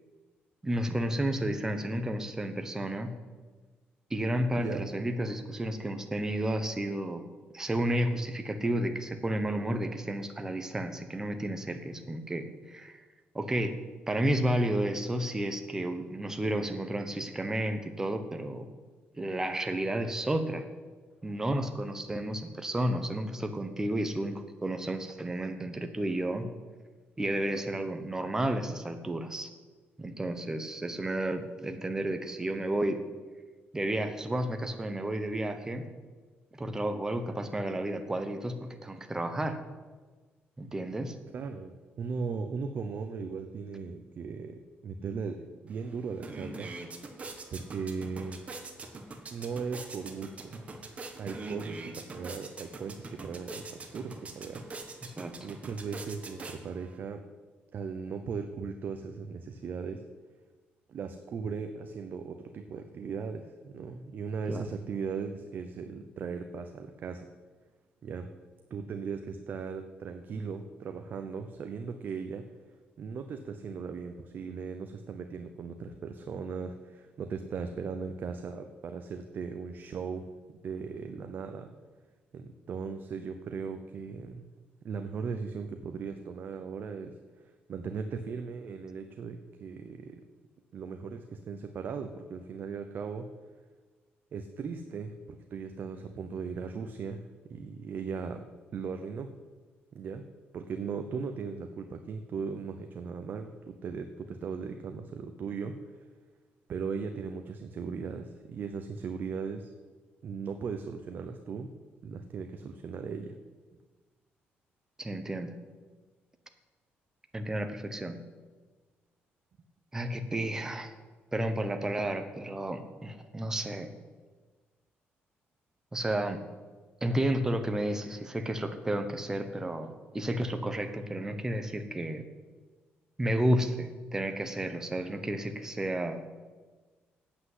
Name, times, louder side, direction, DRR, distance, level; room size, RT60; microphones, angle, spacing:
voice 1, 0.6-3.1 4.1-7.2 7.5-13.0 13.3-13.7 14.1-18.7 19.2-20.6 21.2-26.5 27.2-29.5 30.0-33.0 33.7-35.9 36.5-39.6 40.6-41.2 55.0-55.4 64.5-64.7 115.0-115.5 117.3-118.2 119.9-120.9 121.3-123.9 125.9-126.4 127.0-132.2 133.2-136.2, right 1 dB, 15° right, 8 dB, 1.0 m, -32 dB
voice 2, 41.3-46.7 47.5-48.4 49.3-50.6 51.2-54.6 55.4-57.3 57.7-60.0 60.9-67.3 68.0-68.3 68.7-72.5 73.0-81.7 82.3-84.5 84.8-90.2 90.7-93.3 94.3-98.5 98.7-99.3 99.9-100.2 100.5-106.0 106.7-109.7 110.2-111.7 112.0-113.4, right 5 dB, 50° right, 7 dB, 0.7 m, -38 dB
sound 1, 45.7-45.8 46.1-57.0, right 3 dB, 30° right, 1.3 m, -43 dB
8.6 x 7.9 x 8.0 m, 1.4 s
cardioid pair, 140°, 4 cm